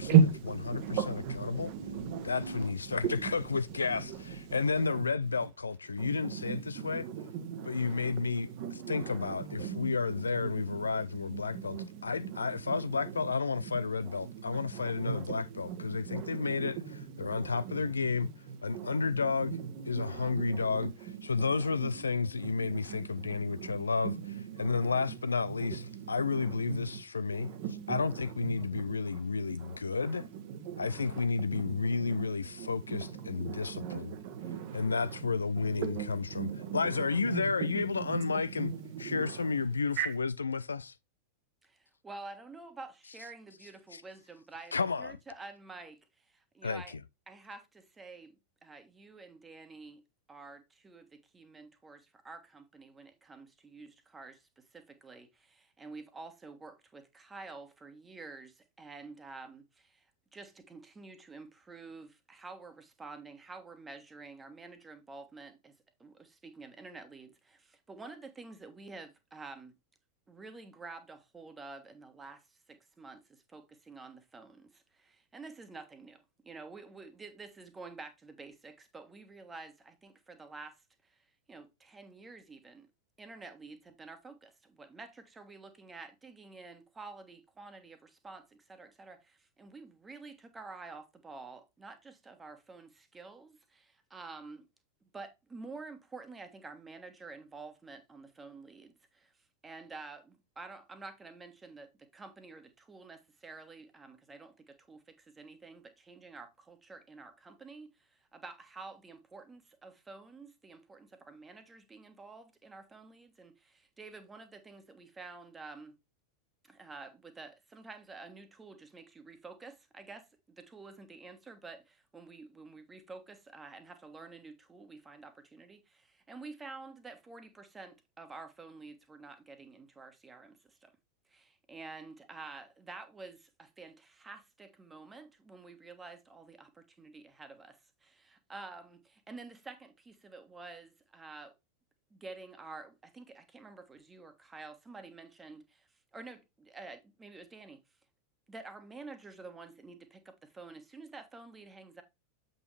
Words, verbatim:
one hundred percent charcoal. That's when you start to cook with gas. And then the red belt culture. You didn't say it this way, but you made me think about if we are there and we've arrived and we're black belts. I, I, if I was a black belt, I don't want to fight a red belt. I want to fight another black belt because they think they've made it. They're on top of their game. An underdog is a hungry dog. So those were the things that you made me think of, Danny, which I love. And then last but not least, I really believe this is for me. I don't think we need to be really, really good. I think we need to be really, really focused and disciplined. And that's where the winning comes from. Liza, are you there? Are you able to unmic and share some of your beautiful wisdom with us? Well, I don't know about sharing the beautiful wisdom, but I'm Come here on. to unmic. You know, Thank I, you. I have to say, uh, you and Danny are two of the key mentors for our company when it comes to used cars specifically. And we've also worked with Kyle for years, and um, just to continue to improve how we're responding, how we're measuring our manager involvement, as speaking of internet leads. But one of the things that we have um, really grabbed a hold of in the last six months is focusing on the phones. And this is nothing new. You know, we, we, this is going back to the basics, but we realized, I think for the last, you know, ten years even, internet leads have been our focus. What metrics are we looking at, digging in, quality, quantity of response, et cetera, et cetera. And we really took our eye off the ball, not just of our phone skills, um, but more importantly, I think our manager involvement on the phone leads. And uh, I don't, I'm not going to mention the, the company or the tool necessarily, um, because I don't think a tool fixes anything, but changing our culture in our company about how the importance of phones, the importance of our managers being involved in our phone leads. And David, one of the things that we found um, uh, with a, sometimes a new tool just makes you refocus, I guess. The tool isn't the answer, but when we, when we refocus uh, and have to learn a new tool, we find opportunity. And we found that forty percent of our phone leads were not getting into our C R M system. And uh, that was a fantastic moment when we realized all the opportunity ahead of us. Um, and then the second piece of it was uh, getting our, I think, I can't remember if it was you or Kyle, somebody mentioned, or no, uh, maybe it was Danny, that our managers are the ones that need to pick up the phone. As soon as that phone lead hangs up,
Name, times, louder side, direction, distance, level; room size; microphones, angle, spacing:
voice 1, 0.0-5.1 5.9-40.1, right 8 dB, 45° right, 1.3 m, -37 dB
voice 2, 0.7-1.2 1.5-1.7 2.2-7.1 7.7-8.5 8.9-11.8 12.0-16.8 17.2-18.3 18.6-19.5 19.9-20.9 21.2-24.1 24.6-25.8 26.1-27.5 27.9-30.3 30.8-34.1 34.7-36.5 36.7-38.7 39.0-40.9 44.7-45.2 46.6-46.8, left 4 dB, 75° left, 0.4 m, -31 dB
voice 3, 41.6-46.9 47.3-69.7 70.3-80.8 81.0-82.9 83.2-94.7 95.0-116.0 116.6-130.9 131.3-141.5 142.1-147.8 148.5-152.0, right 3 dB, 15° right, 1.4 m, -49 dB
7.8 x 5.3 x 3.3 m
figure-of-eight pair, 90°, 0 cm